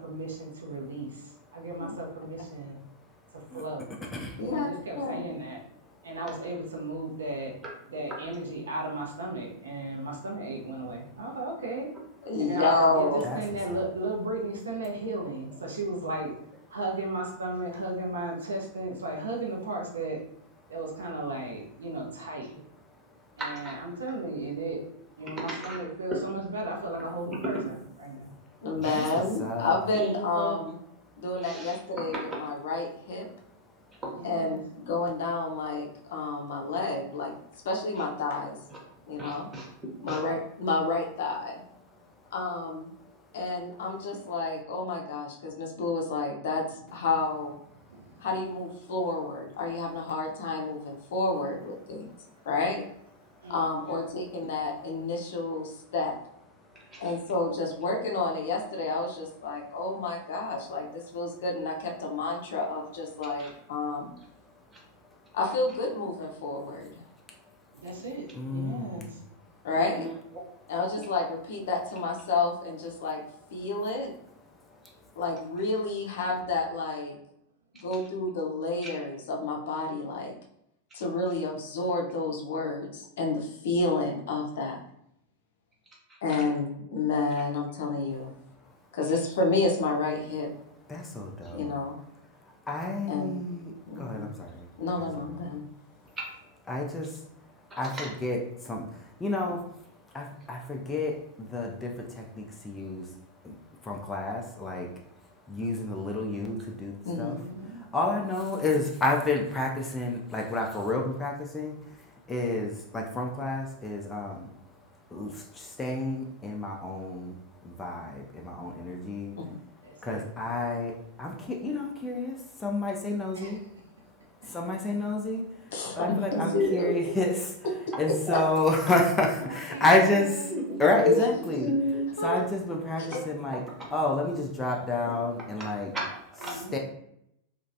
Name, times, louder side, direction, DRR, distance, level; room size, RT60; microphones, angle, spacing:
voice 1, 0.0-2.8 3.3-3.9 4.4-5.6 6.0-7.6 7.9-11.9 12.4-16.3 16.7-20.2 20.7-22.5 23.4-24.8 25.2-28.3 34.1-34.6 40.1-40.4 46.4-46.5 47.9-48.3 53.4-53.6 67.7-69.2 107.3-107.8 119.8-120.3 123.3-123.6 124.6-124.7 129.4-130.5 130.9-131.2 136.4-136.8, right 2 dB, 70° right, 0 dB, 0.6 m, -35 dB
voice 2, 4.9-5.3 12.2-13.2 28.6-30.8 31.2-33.3 34.2-37.3 37.6-38.6 39.1-39.5 40.0-41.5 42.3-42.9 43.3-47.5 48.2-52.0 52.5-52.8 53.5-56.1 57.0-64.1 65.3-66.9 69.6-70.1 70.7-73.2 73.5-74.1 75.2-77.2 77.8-80.3 80.9-84.8 86.2-88.3 88.9-90.5 91.5-92.0 93.1-93.3 93.9-94.3 94.8-95.6 107.0-107.4 119.4-119.5 125.7-126.1 126.5-127.0 128.1-128.2 131.0-131.3 132.2-132.5 133.1-133.2, left 3 dB, 60° left, 1 dB, 0.6 m, -30 dB
voice 3, 23.4-23.8 25.4-25.8 26.1-26.2 27.3-27.6 28.8-29.1 29.9-30.6 31.4-31.8 32.1-32.4 34.0-34.1 38.7-38.8 39.2-40.2 54.4-54.5 56.7-57.1 63.4-63.5 64.7-64.8 69.7-70.2 77.9-78.0 78.8-78.9 86.1-86.2 96.2-96.3 97.7-98.1 126.3-126.9 130.5-132.2 133.5-133.9 135.6-135.7 135.9-136.6, right 1 dB, 20° right, -2 dB, 0.9 m, -34 dB
voice 4, 29.4-29.8 68.3-69.0 90.9-91.7 92.7-94.7 96.7-97.2 97.8-99.7 100.1-103.1 103.4-103.6 103.8-104.9 105.5-107.4 107.7-114.5 115.1-119.3 120.0-123.6 124.4-127.5 128.0-130.5 130.8-131.7 132.2-133.6 133.9-135.9 136.7-136.8, left 2 dB, 15° left, 0 dB, 0.4 m, -30 dB
2.9 x 2.5 x 2.6 m, 0.74 s
figure-of-eight pair, 90°, 0 cm